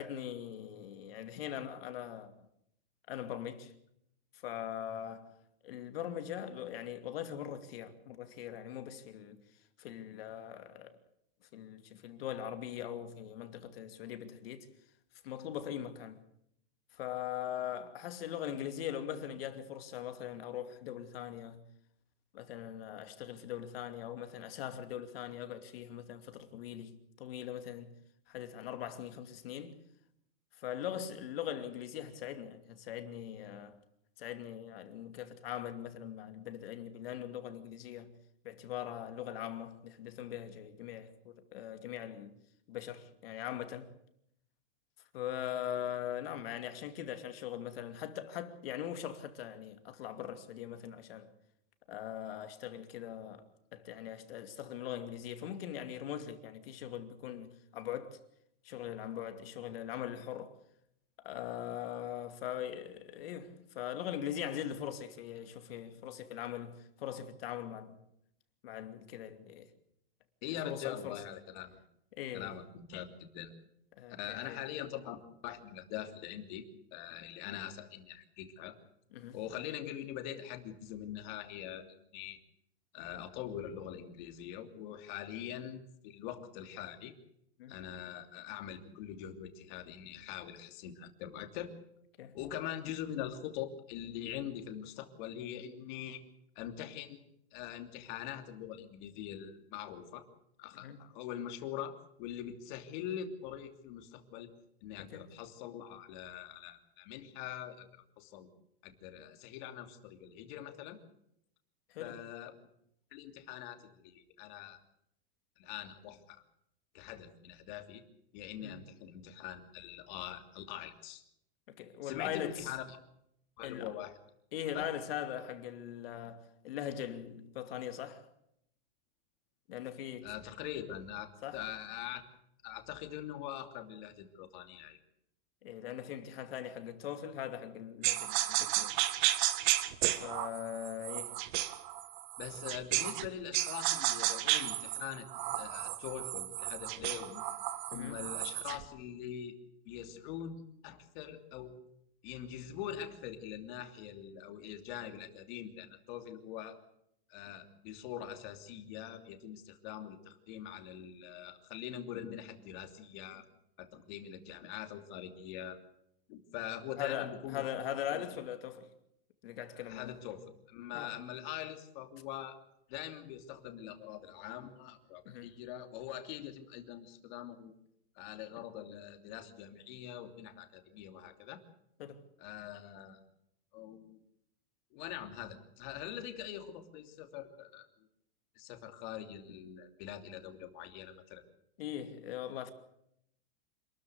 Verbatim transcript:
يعني يعني الحين انا انا انا برمج. فالبرمجه يعني وظائفها مره كثير مره كثير، يعني مو بس في ال في ال في ال في الدول العربيه او في منطقه السعوديه بالتحديد، مطلوبه في اي مكان. فأحس اللغة الإنجليزية لو مثلا جاتني فرصة مثلا أروح دولة ثانية، مثلا أشتغل في دولة ثانية، أو مثلا أسافر دولة ثانية أقعد فيها مثلا فترة طويلة طويلة، مثلا حدث عن أربع سنين خمس سنين، فاللغة اللغة الإنجليزية هتساعدني، يعني هتساعدني آه، هتساعدني على إنه كيف أتعامل مثلا مع البلد الأجنبي، لأنه اللغة الإنجليزية باعتبارها اللغة العامة اللي يتحدثون بها ج- جميع آه، جميع البشر يعني عامة. فنعم يعني عشان كذا، عشان الشغل مثلا، حتى حتى يعني مو شرط حتى يعني اطلع برا السعوديه مثلا عشان آه، اشتغل كذا، أت- يعني أشت- استخدم اللغه الانجليزيه. فممكن يعني ريموتلي، يعني في شغل بيكون عن بعد، شغل عن بعد، شغل العمل الحر. آه ف ايوه فاللغه الانجليزيه يعني زي لي فرصي في شوفي فرصي في العمل، فرصي في التعامل مع مع ال- كذا ال- إيه يا الفرص رجال، والله هذا الفرص. كلام كلامك ايه. ممتاز جدا. اوكي آه، أنا حبيبي. حاليا طبعا واحد من الأهداف اللي عندي، آه، اللي أنا أسعى إني أحققها، مهم. وخلينا نقول إني بديت أحقق جزء منها، هي إني آه، أطور اللغة الإنجليزية. وحاليا في الوقت الحالي مهم. أنا أعمل بكل جهد واجتهاد إني أحاول أحسنها أكثر وأكثر. اوكي. وكمان جزء من الخطط اللي عندي في المستقبل هي إني أمتحن آه، امتحانات اللغة الإنجليزية المعروفة مهم. أو المشهورة، واللي بتسهل لي الطريق في المستقبل إني أقدر اوكي. أتحصل على على على منحة، أقدر أتحصل، أقدر أسهل على نفسي طريق الهجرة مثلا. حلو. فالامتحانات اللي أنا الآن أضعها كهدف من أهدافي هي إني مم. أمتحن امتحان الآيلتس. اوكي. سمعت الامتحان والايلتس. الآيلتس ال... لغة واحدة. ايه طيب، الايلتس هذا حق ال- اللهجة البريطانية صح؟ لانه في آه، تقريبا أعت- صح؟ أعت- أعتقد أنه هو أقرب للهجة البريطانية، أيوه. إيه لانه في امتحان ثاني حق التوفل، هذا حق اللهجة الامريكية. فا ايه. بس آه، بالنسبة للأشخاص اللي يضعون امتحان آه، التويفل كهدف لهم، هم مهم. الأشخاص اللي بيسعون أكثر أو ينجذبون أكثر إلى الناحية ال- أو إلى الجانب الأكاديمي، لأن التوفل هو آه، بصورة أساسية بيتم استخدامه للتقديم على ال- خلينا نقول المنح الدراسية، التقديم إلى الجامعات الخارجية. فهو دائما هذا بيكون هذا هذا مرتبط. الايلتس ولا توفل اللي قاعد تتكلم هذا عنه؟ التوفل. اما اما اه. الايلتس فهو دائما بيستخدم للاغراض العامه، اغراض مهم. الهجره، وهو اكيد يتم ايضا استخدامه آه، لغرض الدراسه الجامعيه والمنح الاكاديميه وهكذا. حلو. آه، و- ونعم، هذا هل لديك اي خطط للسفر آه، للسفر خارج البلاد الى دوله معينه مثلا؟ ايه إيه والله.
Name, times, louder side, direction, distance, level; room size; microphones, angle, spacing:
voice 1, 0.0-2.3 3.1-3.7 4.3-5.4 5.6-9.4 9.8-11.0 11.4-14.7 15.2-16.2 16.9-21.6 22.3-27.9 28.3-29.8 30.5-33.8 34.2-38.1 38.4-42.4 42.7-43.9 45.1-51.3 51.9-58.2 58.6-60.6 61.2-68.0 68.6-69.7 70.5-71.2 72.1-72.6 74.0-74.6 79.1-79.4 87.6-87.8 92.2-92.4 100.8-101.0 105.0-105.3 111.9-112.2 118.6-118.8 121.7-122.7 123.6-124.0 124.5-128.3 129.7-130.3 131.4-131.6 135.6-139.0 140.1-141.4 147.9-148.2 167.0-168.9 169.4-170.1 170.9-171.2 175.2-175.5 182.0-182.3 191.8-192.7, left 10 dB, 70° left, 2.7 m, -41 dB
voice 2, 70.4-71.8 72.3-73.5 74.2-75.2 75.4-76.6 76.9-78.8 79.3-82.4 82.9-87.1 87.7-91.7 92.3-96.2 96.5-97.2 97.5-100.2 100.6-104.5 104.8-108.5 108.8-111.0 112.0-112.5 113.1-114.8 115.6-116.4 116.9-118.0 118.3-121.2 122.0-123.0 123.6-124.1 124.7-124.8 130.2-132.2 132.6-135.0 142.4-145.3 145.6-147.4 147.9-149.5 149.8-151.8 152.2-156.8 157.3-163.4 163.8-165.8 166.3-167.6 168.1-168.3 169.8-172.6 172.9-177.7 178.2-181.6 182.4-183.2 183.7-184.2 184.9-187.9 188.6-191.4, left 11 dB, 50° left, 3.0 m, -43 dB
sound 1, 138.0-143.3 143.5-148.8, right 14 dB, 50° right, 1.6 m, -33 dB
27.0 x 13.5 x 8.3 m
supercardioid pair, 150°, 30 cm